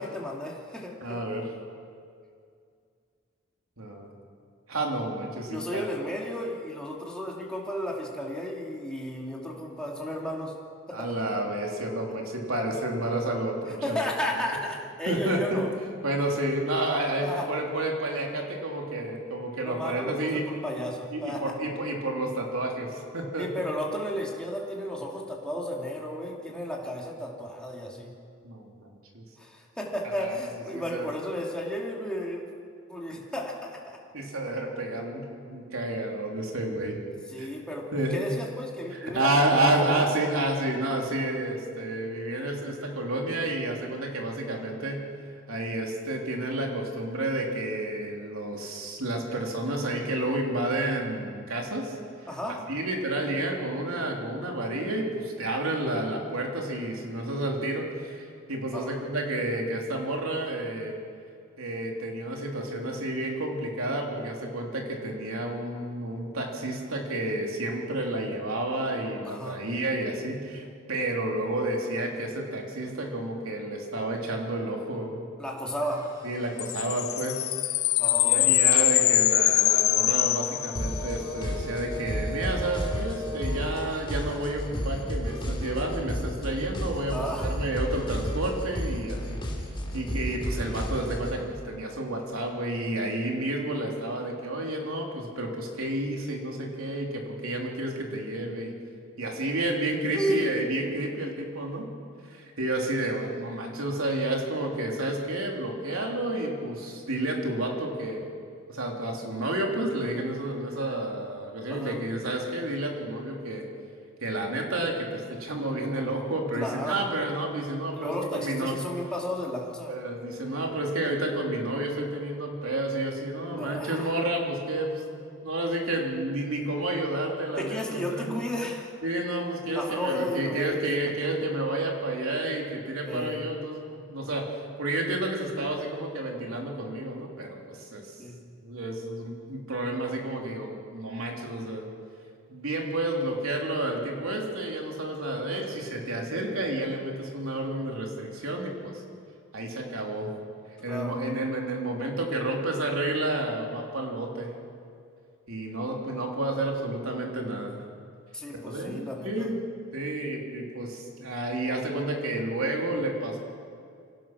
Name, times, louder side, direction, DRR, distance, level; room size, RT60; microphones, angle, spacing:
voice 1, 0.0-1.2 5.5-10.6 10.9-11.1 13.7-15.7 17.2-17.5 19.6-21.5 23.4-28.1 29.4-32.4 32.9-34.0 37.3-37.9 38.1-40.1 52.3-52.6 58.7-59.0 69.2-69.6 75.4-76.1 78.0-78.5 87.1-87.5 100.1-100.5 111.7-112.0 116.5-117.0 117.9-120.0 123.5-124.1 127.6-128.9 129.7-130.8 133.0-133.4 138.2-138.4 150.9-151.2 158.3-159.5, equal, 5° left, -3 dB, 2.6 m, -33 dB
voice 2, 1.0-1.5 3.8-4.1 4.7-5.8 10.9-14.0 15.1-15.6 16.0-20.5 21.1-23.5 28.4-29.2 30.2-30.3 30.7-31.1 34.1-37.0 37.4-37.5 37.9-38.2 38.9-45.0 45.5-52.0 52.5-61.0 61.6-75.2 76.2-77.5 78.2-89.4 89.9-98.7 99.2-101.9 102.2-108.3 108.7-113.6 114.2-118.8 119.9-128.4 129.0-134.5 134.8-138.1 138.6-141.8 142.5-149.0 149.5-150.3 150.8-154.5 155.5-157.8 158.6-159.6 159.9-163.4, right 1 dB, 80° right, 1 dB, 3.3 m, -30 dB
sound 1, 75.8-84.6, left 1 dB, 15° right, 3.0 m, -43 dB
sound 2, 76.6-81.2, left 17 dB, 70° left, 0.5 m, -23 dB
sound 3, 80.8-91.4, equal, 25° left, 3.0 m, -32 dB
25.0 x 17.0 x 6.1 m, 2.3 s
head